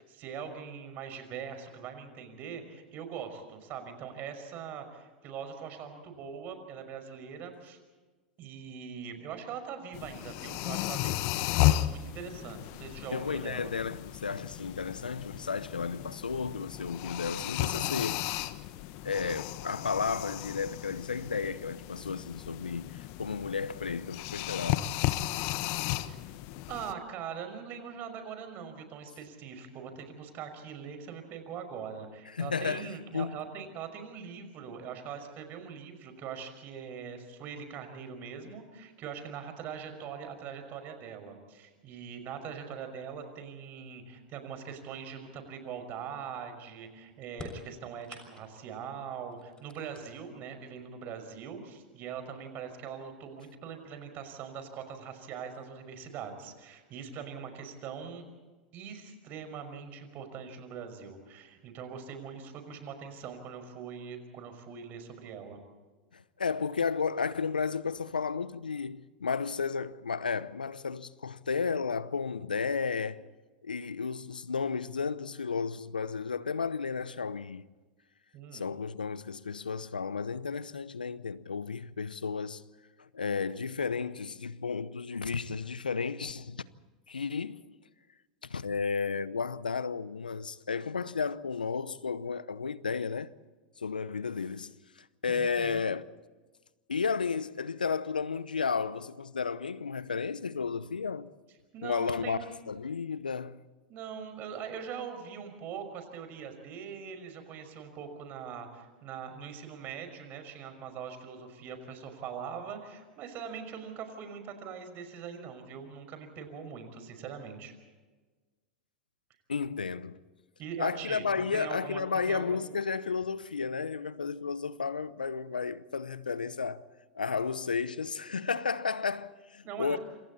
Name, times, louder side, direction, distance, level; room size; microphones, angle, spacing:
voice 1, 0.0-7.8 8.4-13.7 26.0-26.2 26.7-58.3 58.7-65.6 78.3-78.7 95.3-95.8 101.7-102.5 103.9-117.7 120.6-122.0 122.3-122.6 129.6-130.0, right 7 dB, 45° right, 5.6 m, -42 dB
sound 1, 9.9-26.9, left 16 dB, 55° left, 1.2 m, -34 dB
voice 2, 13.1-18.4 19.0-24.9 32.3-33.4 66.1-73.2 73.6-77.7 78.5-82.6 83.0-86.7 87.1-87.6 88.4-93.3 93.8-94.7 95.0-96.0 96.9-101.3 101.8-103.6 119.5-120.2 120.8-126.8 127.1-130.0, left 5 dB, 90° left, 0.8 m, -33 dB
sound 2, 47.3-48.7 49.3-50.5 51.5-51.6 52.6-52.7 53.2-53.7, left 3 dB, 20° left, 6.4 m, -47 dB
27.5 x 27.0 x 4.2 m
hypercardioid pair, 90°, 5 cm